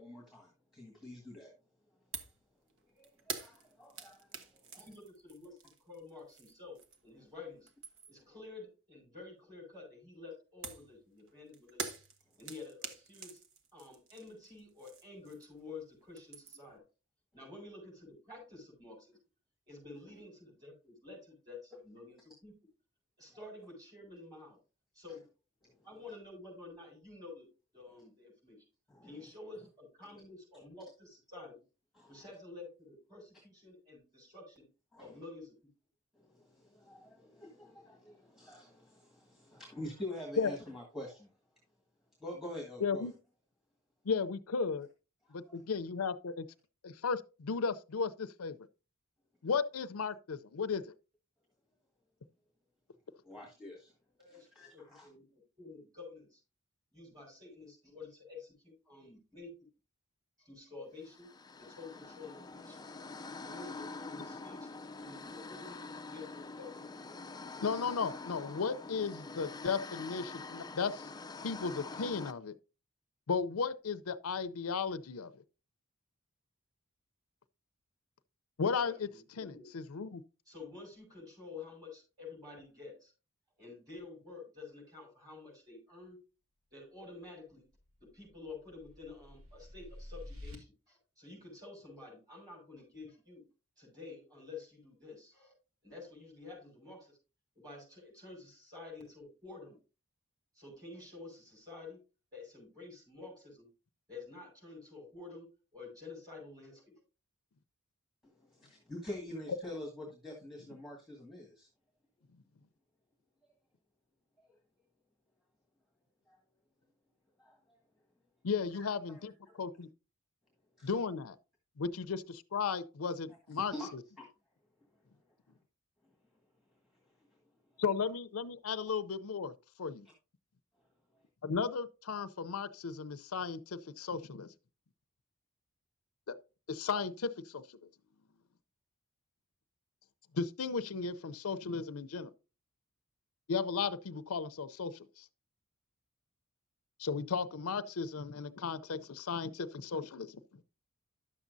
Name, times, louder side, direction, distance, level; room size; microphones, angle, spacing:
voice 1, 0.0-1.5 3.0-4.9 8.2-8.3 23.3-23.4 25.6-25.8 28.9-29.1 30.1-30.2 31.9-32.3 34.9-35.2 36.1-41.3 42.2-43.1 45.2-45.6 53.2-53.9 54.3-55.1 108.2-111.7 113.4-113.5 114.4-114.6 116.3-116.4 117.4-117.8 118.7-119.2 119.5-119.6 120.8-120.9 123.5-123.9 124.2-124.3 127.2-127.3 127.7-127.8 131.1-131.2, left 1 dB, ahead, 1.8 m, -47 dB
sound 1, 2.1-2.4 2.7-7.2 7.5-8.3 10.6-15.7 16.0-16.8, right 5 dB, 65° right, 1.3 m, -46 dB
voice 2, 4.8-5.6 5.9-7.7 8.1-11.8 12.4-13.4 13.7-16.8 17.3-19.1 19.7-22.5 23.2-24.6 24.9-25.2 25.8-27.5 27.7-28.6 29.0-31.6 32.1-34.7 35.0-35.6 54.2-56.4 56.9-59.5 60.4-61.3 61.6-63.1 63.3-64.7 65.0-67.4 78.6-79.7 80.5-83.1 83.6-86.2 86.7-87.7 88.0-93.4 93.8-95.5 95.8-97.1 97.6-99.8 100.5-102.0 102.3-103.7 104.1-105.5 105.7-106.9, left 3 dB, 20° right, 5.7 m, -50 dB
voice 3, 42.8-43.1 44.0-44.9 45.3-46.5 46.8-48.6 49.4-50.9 67.6-71.1 71.4-72.6 73.3-75.3 78.6-79.1 79.4-80.2 118.4-119.3 119.6-119.9 120.8-121.4 121.8-123.7 127.8-129.5 129.8-130.1 131.4-134.5 136.3-136.4 136.7-137.6 140.3-142.3 143.5-144.9 145.2-145.3 147.0-150.4, left 5 dB, 90° left, 0.6 m, -35 dB
sound 2, 61.0-72.3, left 3 dB, 20° left, 0.4 m, -46 dB
sound 3, 87.7-90.6, left 1 dB, 90° right, 2.1 m, -50 dB
11.0 x 7.2 x 2.6 m
head